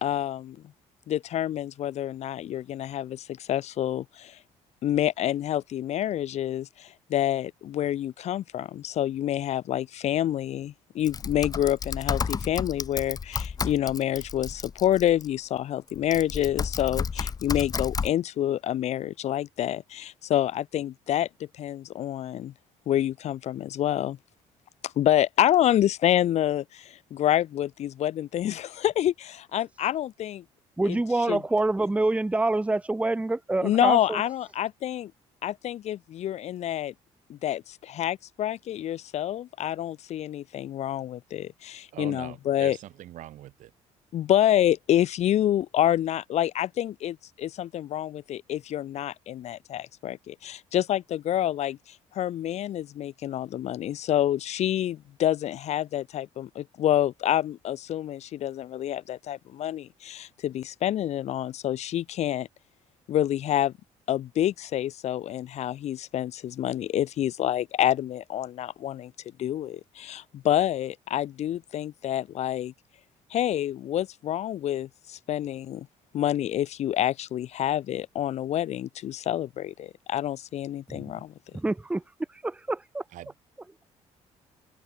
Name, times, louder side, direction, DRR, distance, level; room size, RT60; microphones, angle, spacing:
voice 1, 0.0-0.6 1.1-4.4 4.8-22.5 22.9-24.2 24.8-30.4 30.8-31.0 31.3-31.4 33.6-35.1 35.4-36.9 37.3-42.8 44.1-62.5 63.1-63.7 64.1-69.1 69.4-72.7 73.3-75.9 76.1-81.3, left 11 dB, 55° left, 0.6 m, -27 dB
Typing, 11.0-15.3 15.9-18.1, left 5 dB, 30° left, 0.8 m, -32 dB
voice 2, 30.8-34.2 80.9-81.0 81.5-82.0 82.4-83.0, right 2 dB, 10° right, 0.9 m, -26 dB
voice 3, 41.9-43.7 83.1-83.3, right 13 dB, 70° right, 4.9 m, -42 dB
open air
cardioid pair, 100°, 13 cm